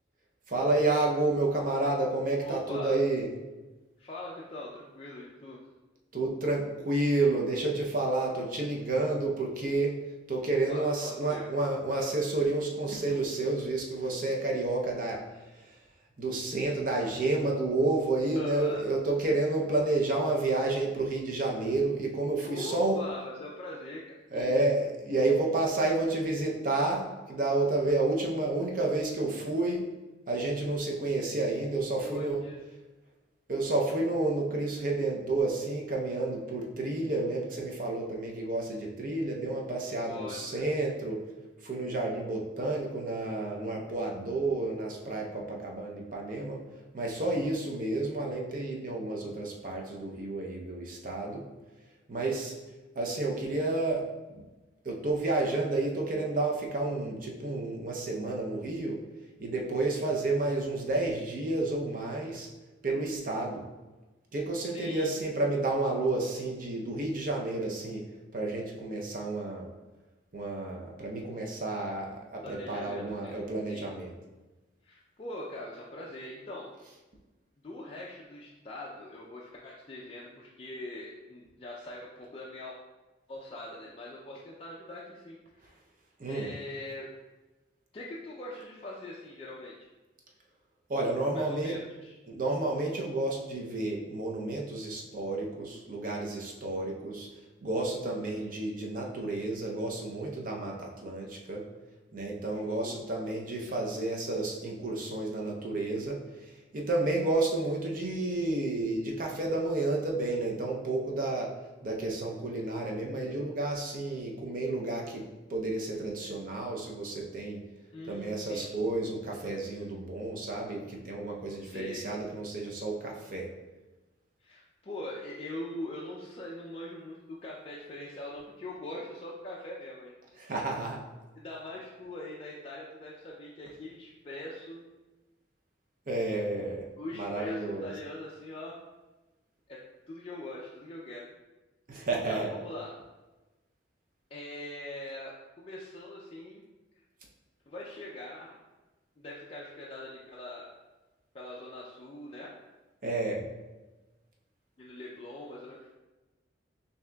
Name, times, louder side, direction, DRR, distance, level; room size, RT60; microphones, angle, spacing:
voice 1, 0.5-3.3 6.1-10.0 10.3-15.2 15.6-15.7 16.2-23.0 24.3-29.8 30.3-32.4 33.5-41.2 41.6-46.6 46.9-51.5 52.1-52.6 52.9-54.4 54.8-59.0 59.4-62.5 62.8-63.7 64.3-68.1 68.3-69.7 70.3-74.1 86.2-86.5 90.9-91.8 92.3-97.3 97.6-101.6 102.1-111.5 111.8-117.6 118.0-123.5 130.4-131.0 136.1-136.8 137.1-137.9 141.9-142.5 153.0-153.5, right 2 dB, 45° right, 0 dB, 0.6 m, -30 dB
voice 2, 2.4-3.1 4.0-5.7 10.7-11.5 18.3-18.8 22.4-24.6 32.0-32.6 40.0-40.6 64.7-65.2 72.4-73.9 74.8-76.7 77.6-82.8 83.3-85.8 86.3-87.1 87.9-89.9 91.3-92.2 98.2-98.7 102.5-103.0 117.9-118.7 121.6-122.0 124.4-130.1 131.4-134.8 137.0-138.8 139.7-141.3 142.1-142.9 144.3-146.6 147.7-148.6 149.2-150.7 151.3-152.5 154.8-156.0, left 1 dB, 30° left, -5 dB, 0.4 m, -42 dB
5.7 x 2.8 x 2.2 m, 1.1 s
head